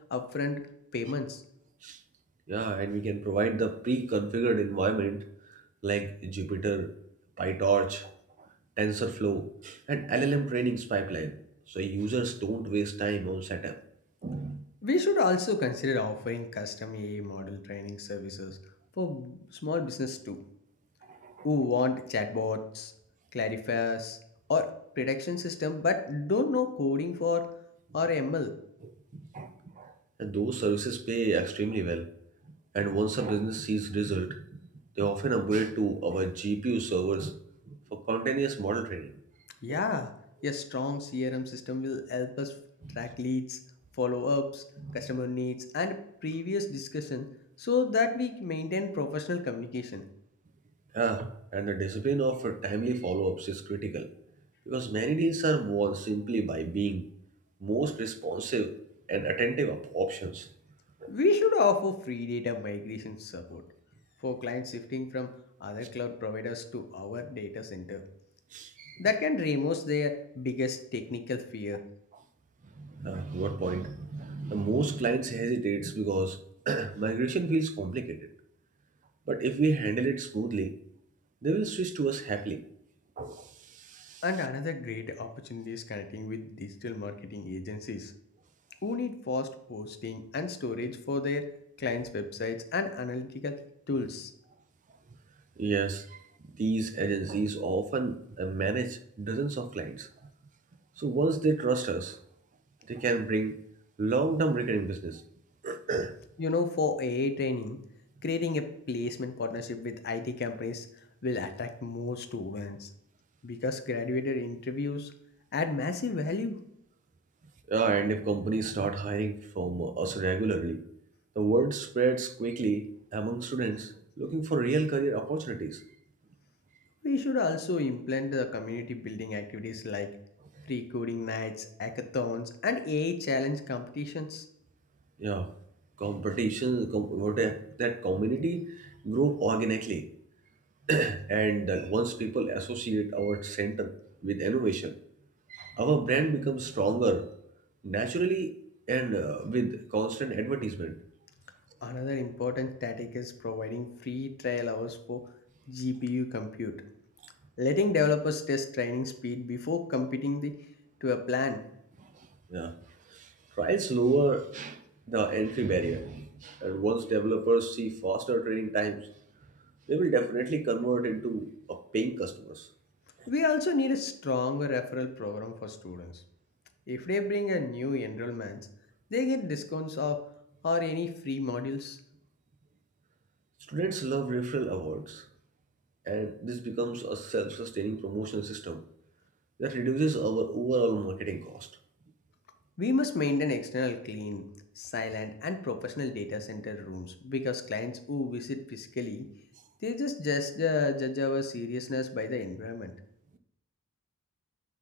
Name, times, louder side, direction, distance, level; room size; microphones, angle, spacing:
voice 1, 0.1-0.6 0.9-1.4 14.8-18.6 19.0-20.4 21.4-22.9 23.3-24.2 24.5-27.5 27.9-28.5 39.6-40.1 40.4-42.5 43.0-43.6 44.0-44.6 44.9-47.3 47.6-50.0 61.1-63.6 64.2-65.3 65.6-68.0 69.0-71.8 84.2-88.1 88.8-91.5 91.8-93.6 93.9-94.3 106.4-107.8 108.2-110.9 111.2-112.9 113.4-115.1 115.5-116.6 127.0-130.1 130.7-134.5 151.8-155.2 155.7-156.7 157.6-160.5 161.0-161.6 173.3-176.1 176.9-178.6 179.1-180.2 180.6-182.0 192.8-194.4 194.8-199.3 199.8-202.9, left 3 dB, 50° left, 0.6 m, -31 dB
voice 2, 2.5-5.2 5.5-6.9 7.4-8.5 8.8-11.4 11.7-13.8 14.2-14.6 21.1-21.5 29.1-29.9 30.2-32.1 32.7-34.4 35.0-37.3 37.7-39.1 39.7-39.8 42.9-43.0 44.9-45.0 50.9-54.1 54.7-57.0 57.6-58.7 59.1-60.5 61.0-61.1 68.5-69.0 72.8-76.4 76.7-78.3 79.3-80.7 81.4-82.6 83.2-84.2 95.6-96.2 96.6-100.1 101.0-102.2 102.9-103.6 104.0-105.2 105.6-106.1 117.7-120.8 121.4-122.9 123.1-125.8 135.2-135.5 136.0-140.0 140.9-143.9 144.2-144.9 145.5-147.3 147.8-148.5 148.9-151.0 162.5-162.7 163.1-169.0 169.9-172.7 173.2-173.3 183.7-185.3 186.1-188.8 189.6-191.7, right 3 dB, 35° right, 0.4 m, -30 dB
9.5 x 3.8 x 2.9 m
head